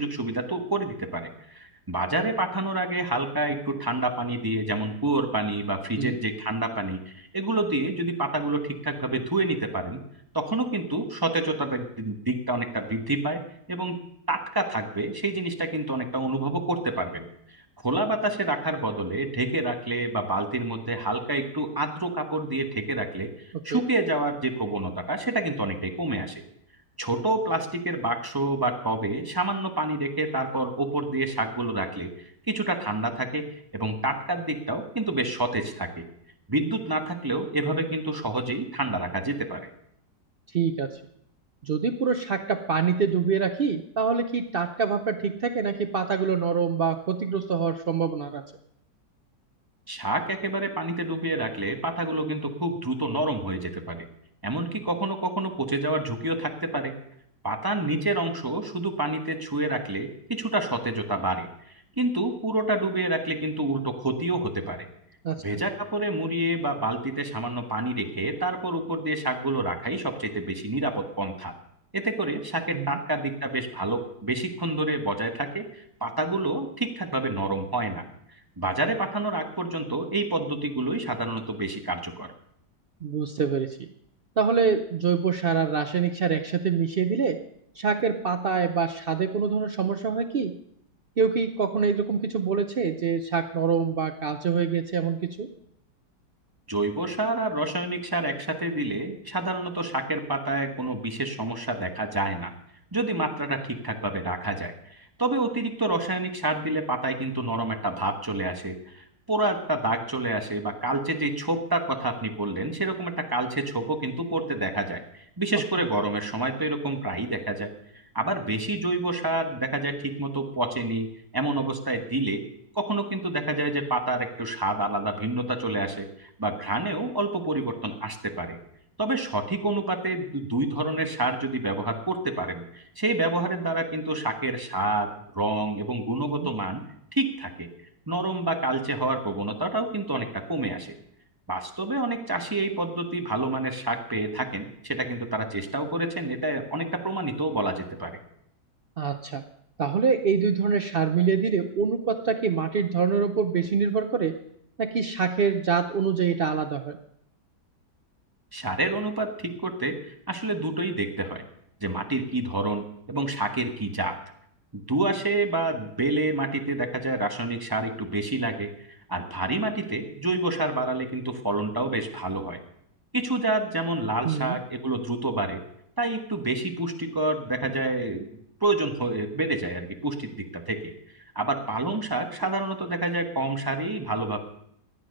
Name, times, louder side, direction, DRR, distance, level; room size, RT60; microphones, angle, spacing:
voice 1, 0.0-10.0 10.3-13.4 13.7-14.0 14.3-17.3 17.5-26.3 27.0-33.5 33.7-36.0 36.5-39.7 49.9-54.0 54.4-56.9 57.4-61.5 62.0-64.9 65.4-71.5 71.9-78.1 78.6-82.3 96.7-102.5 102.9-117.7 118.1-121.1 121.3-122.4 122.7-128.6 129.0-135.1 135.3-136.8 137.1-137.7 138.1-140.9 141.5-148.2 158.5-161.4 161.8-164.2 164.7-168.7 169.1-172.6 173.1-175.6 176.0-180.8 181.3-184.4, right 2 dB, 15° right, 5 dB, 1.0 m, -28 dB
voice 2, 40.5-41.0 41.6-48.4 65.2-65.6 72.7-73.0 83.0-83.9 84.4-87.4 87.7-90.6 91.2-95.5 136.2-136.5 149.0-149.4 149.8-154.4 154.8-157.0 174.2-174.6, right 6 dB, 90° right, 7 dB, 0.5 m, -25 dB
14.5 x 9.2 x 6.5 m, 0.71 s
omnidirectional pair, 1.9 m